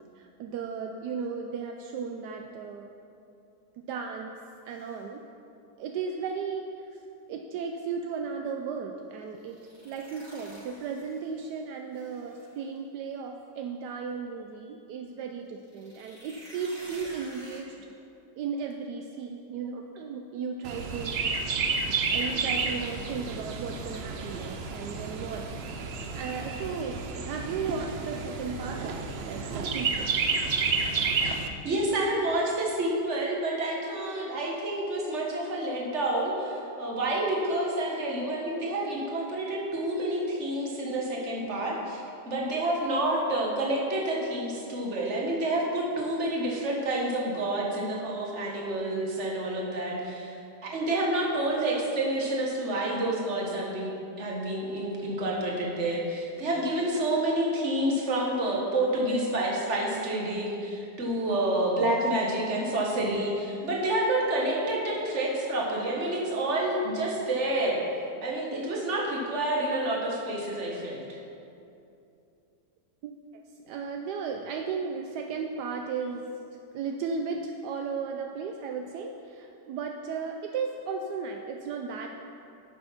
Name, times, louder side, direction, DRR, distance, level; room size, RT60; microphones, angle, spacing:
voice 1, 0.2-2.9 3.8-4.4 4.6-5.2 5.8-7.0 7.3-9.6 9.8-17.9 18.4-21.2 22.1-30.2 61.8-62.0 73.0-82.1, right 5 dB, 80° right, 3 dB, 1.2 m, -35 dB
sound 1, 4.7-5.0 9.4-11.5 11.9-12.6 15.6-17.6, right 1 dB, 15° right, 1.2 m, -50 dB
Chirp tweet, 20.6-31.5, right 4 dB, 60° right, 0.6 m, -31 dB
voice 2, 31.6-50.4 50.6-67.8 68.2-71.2, right 1 dB, 45° right, -2 dB, 1.7 m, -29 dB
10.5 x 6.4 x 5.7 m, 2.7 s
omnidirectional pair, 1.8 m